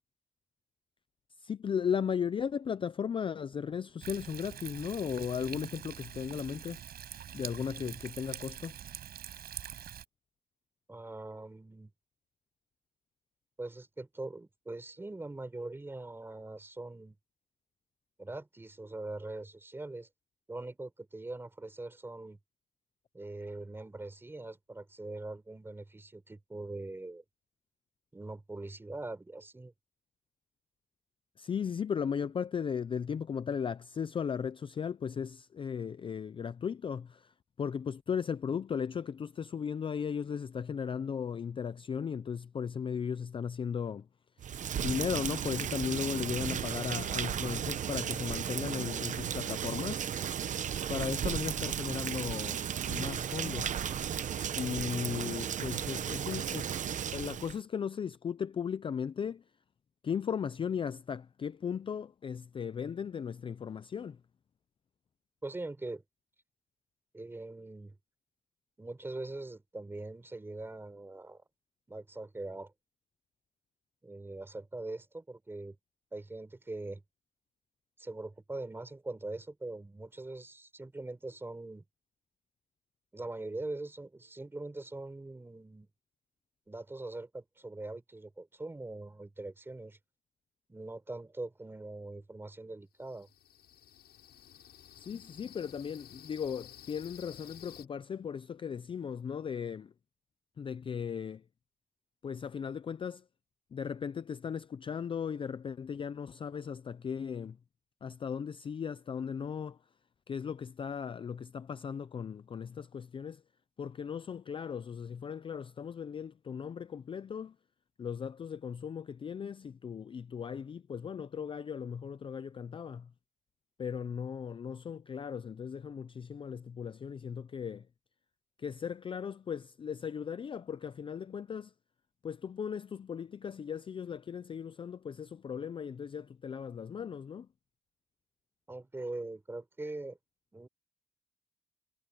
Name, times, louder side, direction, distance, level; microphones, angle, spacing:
voice 1, 1.4-6.8 7.3-8.8 31.4-44.1 44.8-50.0 50.9-53.8 54.5-56.7 57.1-59.4 60.0-64.2 95.0-99.9 100.6-101.4 102.2-103.2 103.7-107.6 108.0-109.8 110.3-113.4 113.8-117.5 118.0-123.1 123.8-127.9 128.6-131.7 132.2-137.5, left 7 dB, 30° left, 0.4 m, -36 dB
Thunder, 4.0-10.0, right 10 dB, 70° right, 7.4 m, -45 dB
voice 2, 10.9-11.9 13.6-17.2 18.2-20.1 20.5-22.4 23.1-27.2 28.1-29.7 65.4-66.0 67.1-68.0 68.8-71.4 71.9-72.7 74.0-75.8 76.1-77.0 78.0-81.8 83.1-85.9 86.7-90.0 90.7-93.3 138.7-140.2 140.5-140.7, right 2 dB, 15° right, 4.1 m, -42 dB
Rain, 44.4-57.6, right 9 dB, 50° right, 0.8 m, -35 dB
sound 1, 93.1-97.9, left 10 dB, 85° left, 6.2 m, -53 dB
wide cardioid pair, 160°, 17 cm